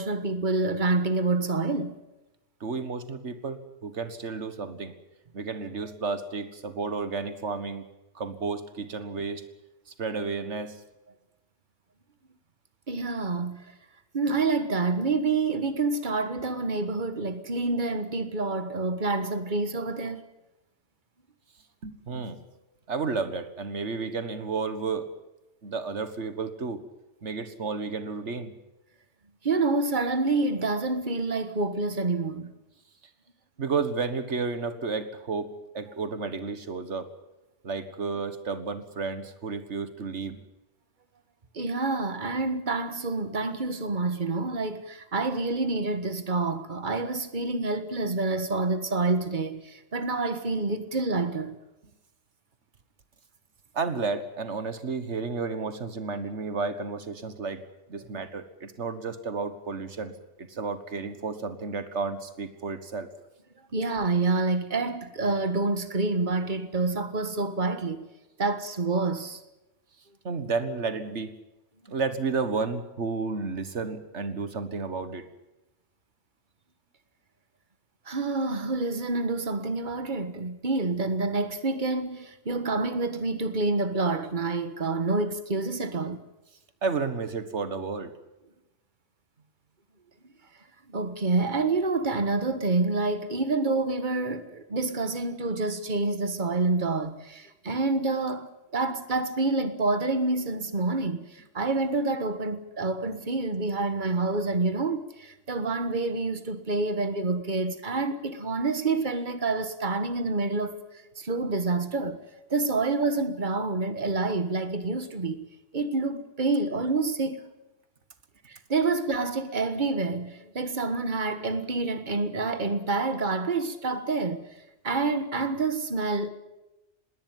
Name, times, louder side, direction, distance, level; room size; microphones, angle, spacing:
voice 1, 0.0-2.0 12.9-13.8 14.1-20.2 29.4-32.5 41.5-51.5 58.0-58.1 63.7-68.1 68.4-69.4 78.1-86.2 90.9-110.8 111.2-112.2 112.5-115.5 115.7-117.4 118.5-124.5 124.8-126.3, right 3 dB, 40° right, 1.7 m, -27 dB
voice 2, 2.6-4.9 5.3-7.9 8.2-9.4 10.0-10.8 21.8-22.4 22.9-25.1 25.6-26.8 27.2-28.5 33.6-37.1 37.6-40.4 53.7-57.6 57.9-63.1 70.2-71.3 71.9-75.2 86.8-88.1, right 4 dB, 70° right, 1.9 m, -32 dB
20.5 x 18.0 x 9.1 m
omnidirectional pair, 1.2 m